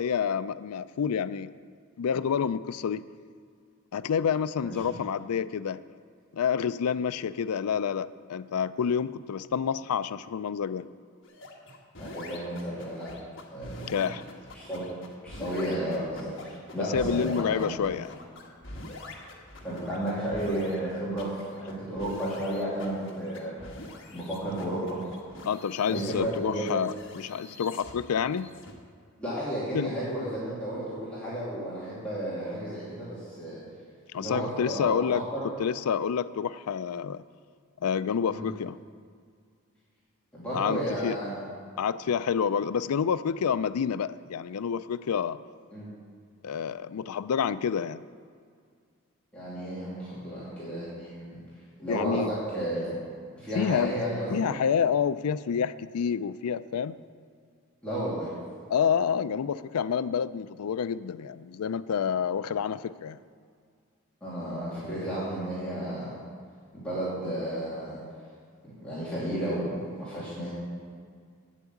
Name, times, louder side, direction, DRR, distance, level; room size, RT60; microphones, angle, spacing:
voice 1, 0.0-1.5 2.0-3.0 3.9-5.8 6.3-10.8 13.9-14.2 16.8-18.1 25.5-28.5 29.7-29.9 34.1-35.2 35.6-37.2 37.8-38.8 40.5-41.2 41.8-45.4 46.4-48.0 51.9-52.3 53.6-53.9 54.3-57.0 58.7-63.2, left 7 dB, 85° left, 15 dB, 0.4 m, -28 dB
voice 2, 4.6-4.9 12.0-13.1 13.5-14.1 14.5-14.8 15.2-17.8 19.6-23.6 24.1-25.0 25.9-26.6 29.2-33.6 34.1-35.5 38.3-38.5 40.3-41.4 45.7-45.9 49.3-51.4 51.8-53.0 53.3-54.4 57.8-58.3 64.2-66.1 66.7-68.0 68.6-70.5, right 1 dB, 5° left, -11 dB, 2.6 m, -33 dB
sound 1, 11.2-28.7, left 2 dB, 55° left, 1.5 m, -45 dB
8.4 x 8.0 x 8.4 m, 2.1 s
head